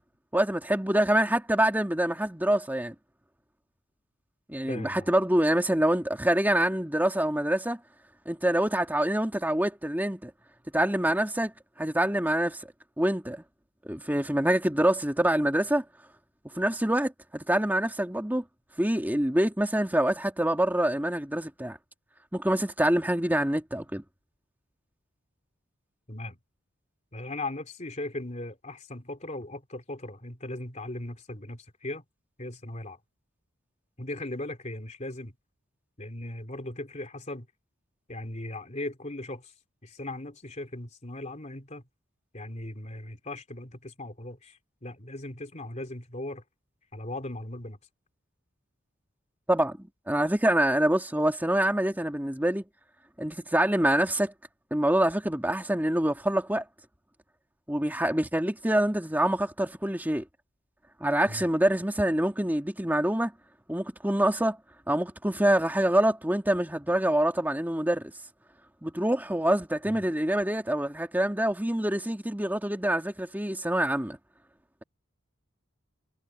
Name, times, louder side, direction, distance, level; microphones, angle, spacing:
voice 1, 0.3-2.9 4.5-7.8 8.3-10.3 10.7-11.5 11.8-12.7 13.0-13.4 13.8-15.8 16.5-18.4 18.8-21.8 22.3-24.0 49.5-52.6 53.2-54.3 54.7-56.6 57.7-60.2 61.0-63.3 63.7-64.6 64.9-68.1 68.8-74.2, right 1 dB, 10° right, 2.4 m, -26 dB
voice 2, 4.7-5.1 26.1-26.4 27.1-32.0 32.4-33.0 34.0-35.3 36.0-37.5 38.1-39.5 39.8-41.8 42.3-46.4 46.9-47.8 61.3-61.5 69.8-70.1, left 1 dB, 35° left, 3.0 m, -38 dB
head